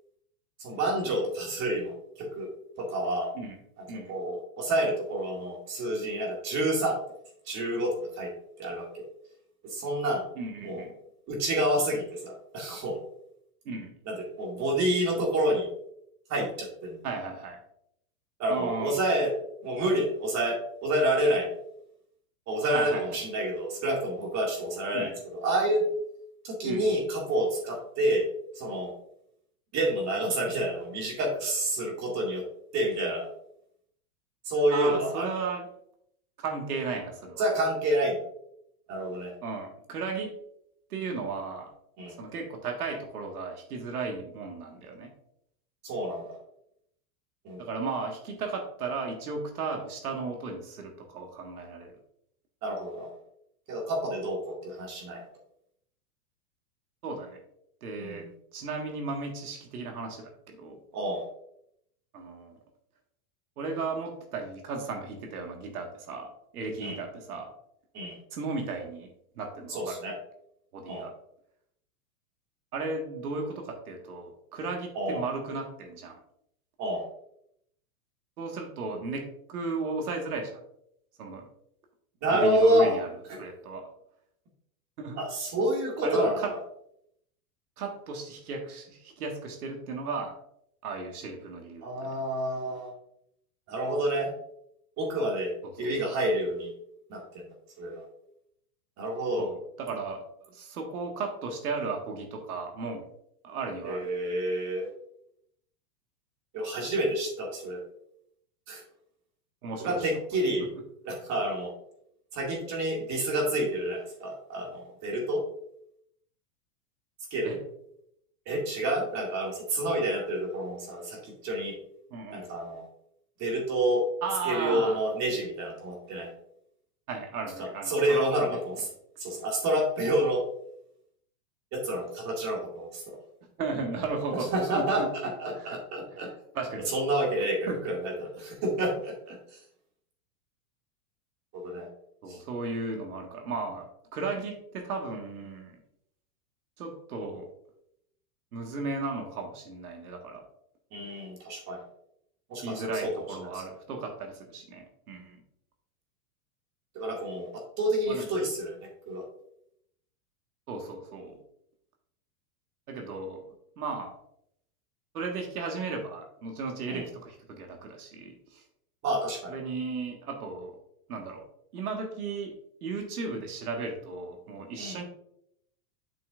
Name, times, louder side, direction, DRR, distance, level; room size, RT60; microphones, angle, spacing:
voice 1, 0.6-2.5 2.8-3.3 4.1-7.0 7.5-8.3 8.6-9.0 9.6-10.2 10.6-10.8 11.3-13.0 14.1-15.7 16.3-17.0 18.4-19.3 19.6-20.6 20.8-21.5 22.5-25.8 26.4-28.2 28.5-28.9 29.7-32.4 32.7-33.3 34.5-35.3 37.4-38.2 38.9-39.3 42.0-42.2 45.8-46.4 47.4-47.6 49.7-49.8 52.6-53.1 53.7-55.2 58.0-58.3 60.9-61.3 66.8-67.0 67.9-68.1 69.7-70.1 70.9-71.1 74.9-75.2 76.8-77.0 82.2-83.0 85.2-86.6 91.8-92.9 93.7-94.3 95.0-96.7 97.1-97.4 97.8-98.0 99.0-99.5 103.8-104.9 106.5-107.8 108.7-108.8 109.8-110.7 111.0-111.7 112.3-115.4 117.3-117.5 118.5-121.7 122.3-122.8 123.4-124.0 124.4-126.3 127.9-128.9 129.2-130.4 131.7-133.2 134.5-136.3 136.9-139.4 141.5-141.9 142.3-142.4 150.9-151.8 152.5-153.1 153.5-153.6 156.9-158.7 159.1-159.2 166.9-167.0 169.0-169.5 174.8-175.0, right 1 dB, 35° right, -1 dB, 2.1 m, -28 dB
voice 2, 10.4-10.9 13.6-13.9 17.0-17.6 18.5-19.0 22.7-23.0 24.9-25.1 26.6-26.8 34.7-35.7 36.4-37.5 39.4-40.4 40.9-41.7 42.2-45.1 47.6-51.9 57.0-57.4 57.8-58.3 58.5-60.8 62.1-62.5 63.6-67.5 68.3-69.1 69.4-70.0 70.7-71.1 72.7-76.2 78.4-80.6 81.2-81.4 82.3-83.1 83.4-83.9 85.0-85.2 86.0-86.5 87.8-90.4 90.8-92.1 95.6-96.1 99.4-103.1 103.4-104.1 109.6-110.1 117.4-117.6 122.1-122.5 124.2-125.0 127.1-128.6 133.6-134.5 134.7-135.1 135.5-135.8 136.5-136.9 137.7-137.8 142.2-145.8 146.8-147.5 148.5-150.4 152.6-155.4 158.1-158.2 160.7-161.4 162.9-164.1 165.1-168.6 169.5-170.8 171.1-171.4 171.7-172.5 172.8-175.0, right 4 dB, 80° right, 3 dB, 1.6 m, -35 dB
7.9 x 5.9 x 2.4 m, 0.73 s
hypercardioid pair, 120°, 44 cm